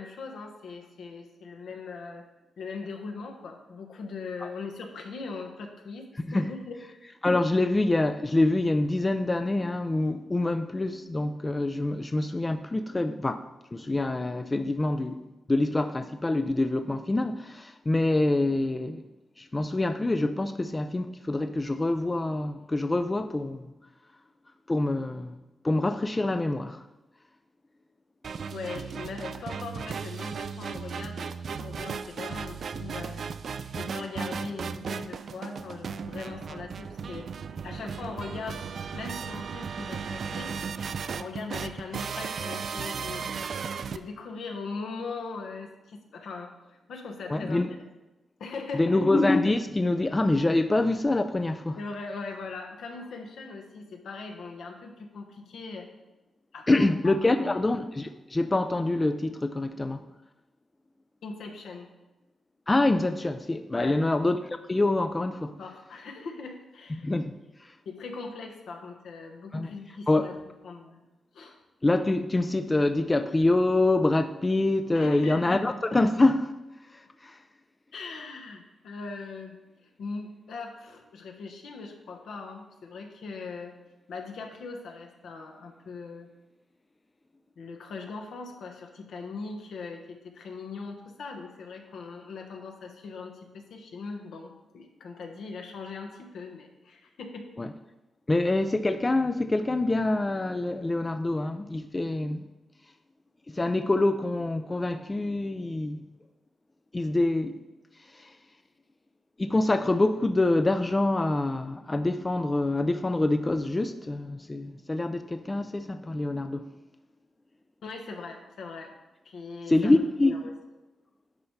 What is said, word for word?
Chose, hein, c'est c'est c'est le même, heu, le même déroulement, quoi. Beaucoup de on est surpris, on plot twist. Alors je l'ai vu il y a, je l'ai vu il y a une dizaine d'années, hein, ou, ou même plus, donc euh, je, me- je me souviens plus très, enfin, je me souviens euh, effectivement du, de l'histoire principale et du développement final, mais je m'en souviens plus et je pense que c'est un film qu'il faudrait que je revoie, que je revoie pour, pour me, pour me rafraîchir la mémoire. Ouais, je m'arrête pas encore, en fait, le nombre de fois on regarde, on regarde, c'est vraiment un film, euh, que j'ai regardé une dizaine de fois, sans vraiment s'en lasser, parce que à chaque fois on regarde, même si on sait ce qui va se passer, on regarde avec un impact de, de découvrir au moment euh, ce qui se passe. Enfin, moi je trouve ça Ouais, très des, intéressant. des nouveaux indices qui nous disent, ah mais j'avais pas vu ça la première fois. Ouais, ouais, voilà. Comme Inception aussi, c'est pareil, bon, il est un peu plus compliqué à comprendre, Lequel, mais pardon? J'ai j'ai pas entendu le titre correctement. Inception. Ah, Inception, si. Bah, Ouais, Leonardo DiCaprio, encore une fois. fort. Il est très complexe par contre, euh, beaucoup plus difficile Ouais. à comprendre. Là, tu, tu me cites euh, DiCaprio, Brad Pitt, euh, il y en a un autre comme ça. Euh, mm, ah, pff, je réfléchis, mais je crois pas, hein. C'est vrai que bah, DiCaprio, ça reste un, un peu le crush d'enfance, quoi, sur Titanic, euh, qui était très mignon, tout ça. Donc c'est vrai qu'on on a tendance à suivre un petit peu ses films. Bon, oui, comme tu as dit, il a changé un petit peu, mais Ouais. Mais euh, c'est quelqu'un, c'est quelqu'un de bien, Lé- Leonardo, hein. Il fait, c'est un écolo con- convaincu. Il, il se dé- il consacre beaucoup de- d'argent à, à défendre, à défendre des causes justes. C'est, ça a l'air d'être quelqu'un assez sympa, Leonardo. oui, c'est vrai, c'est vrai. Puis C'est c'est un lui qui, acteur aussi.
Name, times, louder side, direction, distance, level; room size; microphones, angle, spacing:
voice 1, 0.0-2.2 2.6-6.7 28.5-33.2 33.7-37.3 37.6-38.6 38.9-40.5 41.2-47.6 48.4-49.0 51.7-55.9 56.5-57.5 61.2-61.9 63.7-64.0 65.6-67.1 67.8-70.3 70.6-71.0 71.3-71.6 74.9-75.6 77.9-79.6 79.8-83.8 84.1-86.3 87.6-97.5 117.8-118.9 119.2-119.9 120.3-120.5, left 4 dB, 80° left, 1.2 m, -40 dB
voice 2, 7.2-15.2 15.5-19.0 19.4-23.7 24.7-25.3 25.6-26.8 47.3-47.7 48.7-51.8 56.7-60.1 62.7-65.6 67.0-67.8 69.5-69.7 70.1-70.3 71.8-76.5 76.9-77.4 97.6-97.7 98.3-102.5 103.5-106.0 106.9-107.6 108.1-108.4 109.4-116.7 119.7-120.4, left 2 dB, 25° left, 0.4 m, -26 dB
sound 1, 28.2-44.0, right 6 dB, 60° right, 0.3 m, -36 dB
9.6 x 3.3 x 5.6 m
cardioid pair, 75°, 0 cm